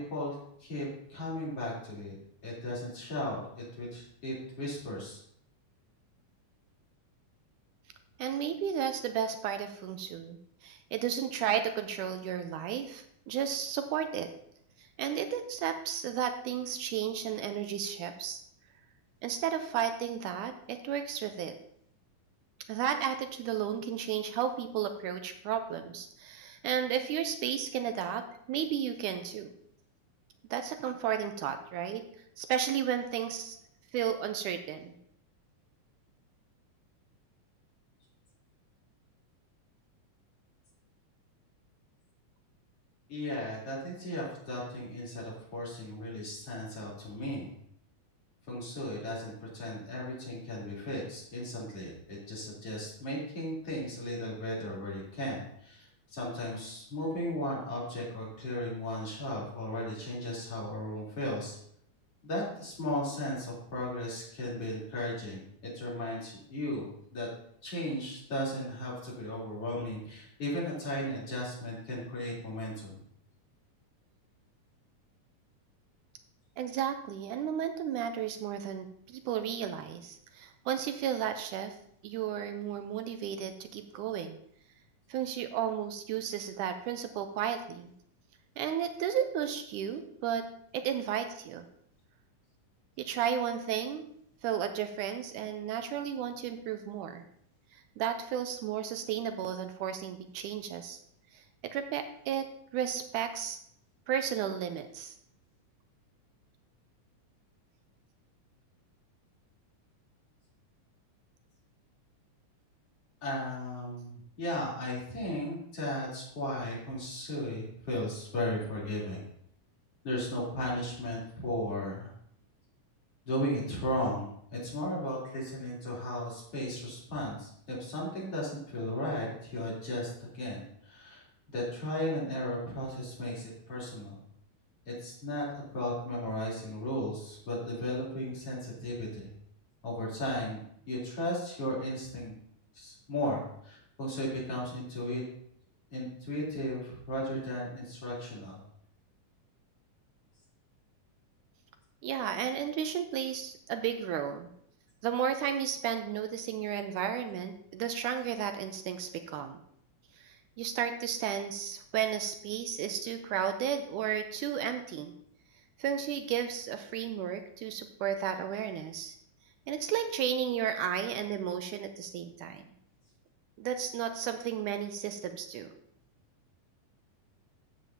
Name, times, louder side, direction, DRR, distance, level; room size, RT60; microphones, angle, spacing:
voice 1, 0.0-2.2 2.4-5.2 43.1-45.2 45.5-47.5 48.5-61.6 62.2-67.3 67.6-73.0 113.2-119.2 120.0-122.1 123.3-134.2 134.9-139.3 139.8-142.3 142.7-145.2 145.9-148.6, left 1 dB, 45° left, -6 dB, 4.2 m, -36 dB
voice 2, 8.2-14.3 14.8-18.4 19.2-21.6 22.7-29.5 30.5-32.1 32.4-33.6 33.9-34.9 76.6-81.8 82.0-84.4 85.1-87.9 88.6-90.5 90.7-91.7 93.0-94.0 94.4-97.2 97.7-101.0 101.3-102.5 102.7-103.6 104.1-105.2 152.0-154.5 155.0-159.6 160.2-165.1 165.8-169.1 169.7-172.6 173.6-175.7, right 9 dB, 80° right, 8 dB, 2.1 m, -33 dB
14.0 x 7.6 x 2.8 m, 0.68 s
omnidirectional pair, 3.7 m